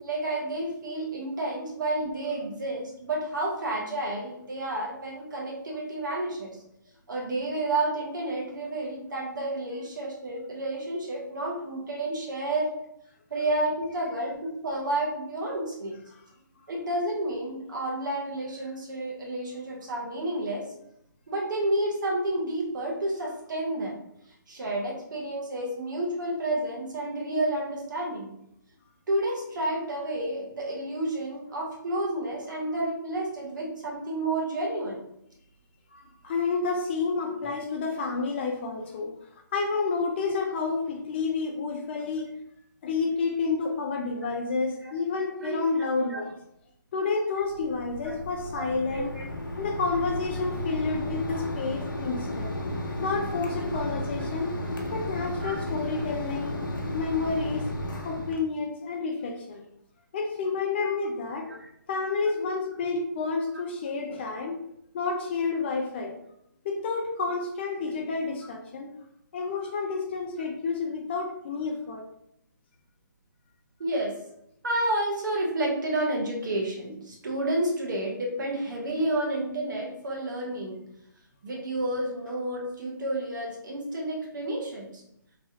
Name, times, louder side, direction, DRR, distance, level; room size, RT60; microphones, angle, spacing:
voice 1, 0.0-6.6 7.1-12.7 13.3-16.0 16.7-20.7 21.3-23.9 24.5-28.3 29.1-35.0 44.8-44.9 45.4-45.6 46.1-46.3 48.0-48.2 48.5-48.7 48.9-49.2 55.4-55.6 60.8-60.9 61.5-61.7 73.8-74.1 74.6-80.8 81.4-85.0, right 1 dB, 65° right, -1 dB, 1.0 m, -30 dB
voice 2, 35.9-39.1 39.5-42.3 42.8-46.3 46.9-49.1 49.6-52.5 53.0-54.5 54.9-56.5 56.9-57.7 58.0-59.6 60.1-61.5 61.9-64.6 64.9-66.2 66.6-68.9 69.3-72.1, left 4 dB, 35° left, 3 dB, 0.4 m, -30 dB
Mechanisms, 47.4-58.4, left 1 dB, 75° left, 0.7 m, -33 dB
3.0 x 2.3 x 2.8 m, 0.76 s
hypercardioid pair, 150°, 11 cm